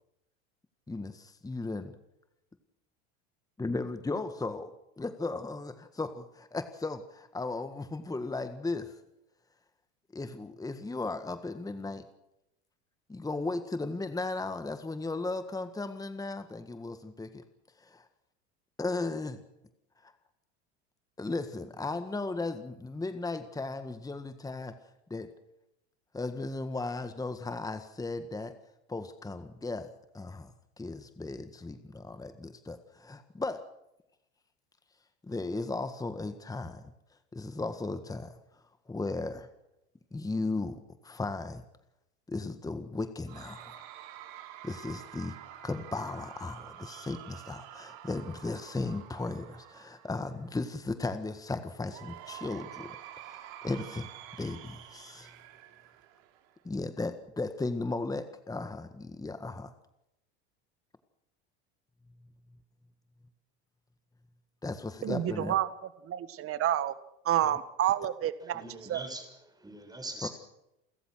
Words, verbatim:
you, you done delivered your soul. so, so I'm gonna put it like this. If, if you are up at midnight, you gonna wait till the midnight hour, that's when your love come tumbling down? Thank you, Wilson Pickett. Uh, listen, I know that midnight time is generally time that husbands and wives knows how I said that, supposed to come together. Uh-huh. Kids, bed, sleep, and all that good stuff. But there is also a time, this is also a time where you find this is the Wiccan hour. This is the Kabbalah hour, the Satanist hour. They're, they're saying prayers. Uh, this is the time they're sacrificing children, innocent babies. Yeah, that, that thing, the Molech. Uh-huh, yeah, uh-huh. That's what's happening. You get the wrong information at all. Um, all of it matches up. Yeah, that's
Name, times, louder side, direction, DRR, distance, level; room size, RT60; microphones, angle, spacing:
voice 1, 0.9-1.9 3.6-8.9 10.1-12.1 13.1-17.3 18.8-19.4 20.0-20.1 21.2-24.8 25.1-25.3 26.1-28.6 28.9-33.6 35.2-36.9 37.3-39.5 40.1-41.6 42.3-43.9 44.6-45.4 45.6-54.1 54.4-55.3 56.7-59.7 64.6-65.6 70.2-70.3, left 3 dB, 10° left, 10 dB, 1.7 m, -36 dB
Cheering / Crowd, 43.3-50.6 51.8-56.6, right 12 dB, 65° right, 3.3 m, -48 dB
voice 2, 65.0-65.7 66.1-66.9 67.3-68.6 68.9-69.0, right 12 dB, 40° right, 14 dB, 1.6 m, -29 dB
voice 3, 68.4-70.3, right 2 dB, 10° right, 6 dB, 6.9 m, -43 dB
29.5 x 14.0 x 6.2 m, 0.85 s
hypercardioid pair, 90°, 34 cm